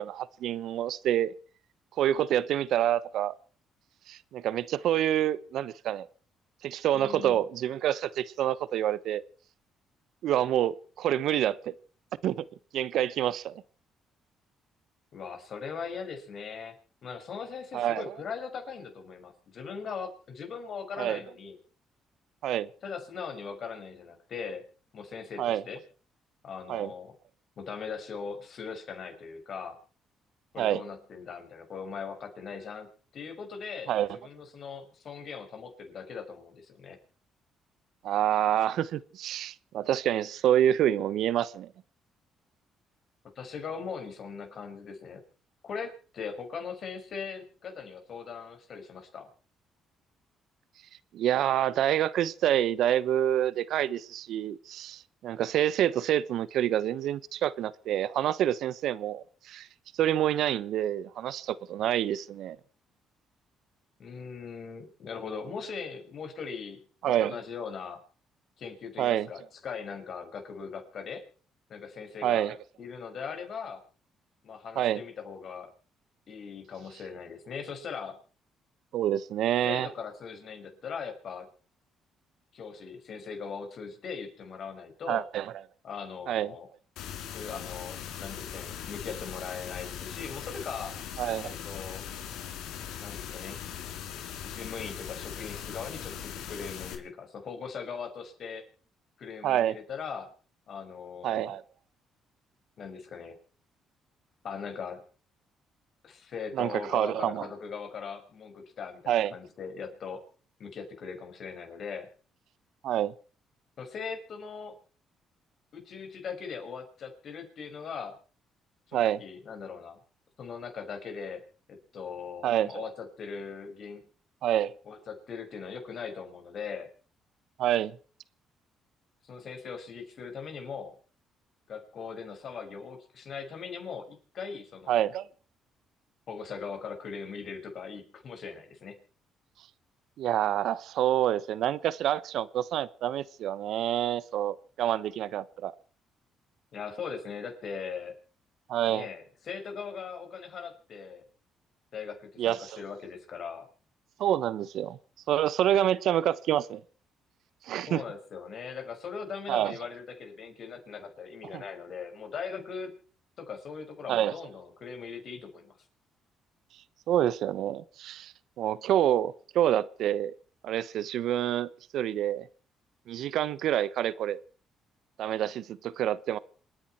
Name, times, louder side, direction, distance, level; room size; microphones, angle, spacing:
voice 1, 0.0-1.3 2.0-3.4 4.1-6.1 6.6-9.2 10.2-11.7 12.2-12.4 12.7-13.6 17.7-18.1 21.0-21.2 22.4-22.7 25.4-25.6 26.7-26.9 30.6-30.8 33.9-34.1 38.0-41.7 51.1-59.7 60.0-62.6 67.0-67.4 69.0-69.3 72.2-72.6 74.8-75.0 78.9-79.9 85.1-85.5 86.3-86.5 91.2-91.5 99.4-99.7 101.2-101.6 106.5-107.5 109.1-109.3 112.8-113.1 118.9-119.2 122.4-122.8 124.4-124.7 127.6-128.0 134.9-135.3 140.2-145.7 148.7-149.1 152.4-152.7 154.2-155.0 155.3-156.8 157.6-158.0 159.5-159.8 161.5-161.6 164.1-164.3 167.1-170.3 170.6-172.5 173.1-174.4 175.2-176.4, right 11 dB, 75° right, 1.0 m, -27 dB
voice 2, 6.9-7.5 15.1-21.6 22.8-24.6 24.9-25.8 26.4-27.1 27.6-29.8 30.5-33.9 34.2-37.0 43.4-45.2 45.6-49.3 64.0-68.0 68.6-71.2 71.7-72.5 72.8-73.8 74.4-75.7 76.3-78.2 79.6-81.5 82.5-85.2 85.8-86.7 87.2-91.0 91.4-92.1 93.0-93.6 94.4-98.7 99.2-100.3 100.7-101.6 102.8-103.4 104.4-105.0 106.0-110.2 110.6-112.1 113.8-114.8 115.7-118.2 118.9-120.0 120.4-121.4 121.7-124.0 124.8-126.9 129.2-131.0 131.7-135.1 136.3-139.0 146.7-148.1 148.9-151.2 151.9-153.7 157.9-162.9 163.4-165.8, left 6 dB, 60° left, 5.9 m, -40 dB
sound 1, 87.0-97.0, left 9 dB, 80° left, 3.2 m, -40 dB
27.5 x 10.0 x 4.6 m
supercardioid pair, 70°, 0 cm